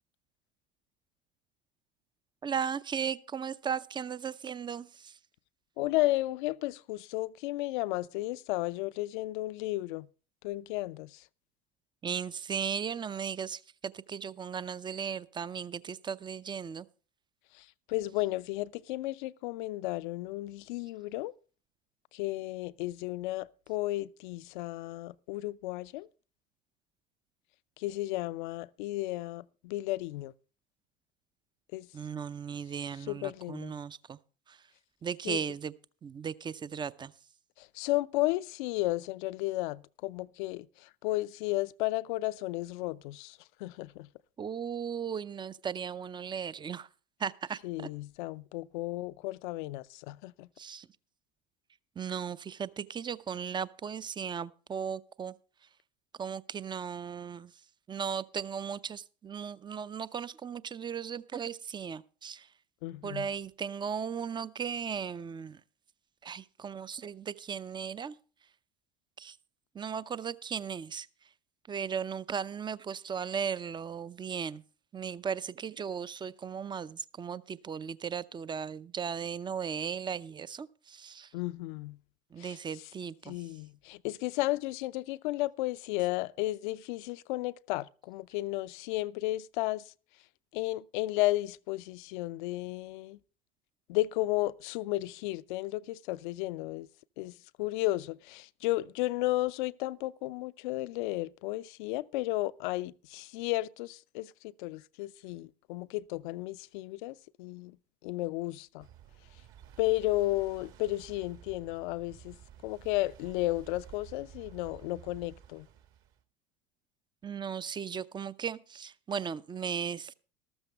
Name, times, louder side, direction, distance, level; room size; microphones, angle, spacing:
voice 1, 2.4-5.2 12.0-16.9 31.9-34.2 34.5-34.6 35.0-35.7 36.0-37.1 44.4-46.9 47.2-47.9 50.6-50.9 52.0-55.3 56.2-57.5 57.9-62.5 63.0-65.6 66.2-68.2 69.2-69.4 69.7-71.1 71.7-74.6 74.9-81.3 82.3-83.4 117.2-120.1, right 7 dB, 15° right, 0.5 m, -36 dB
voice 2, 5.8-10.1 10.4-11.2 17.5-21.3 22.1-26.1 27.8-30.3 31.7-31.9 33.1-33.7 35.2-35.4 37.6-44.1 47.6-50.5 62.8-63.3 81.3-82.0 82.4-82.6 83.2-89.9 90.5-93.2 93.9-96.9 97.2-104.3 104.6-107.8 108.0-108.9 109.8-112.4 112.6-115.7, left 18 dB, 55° left, 0.5 m, -33 dB
sound 1, 108.8-116.2, right 10 dB, 45° right, 1.5 m, -53 dB
13.5 x 13.5 x 3.4 m
figure-of-eight pair, 75°, 29 cm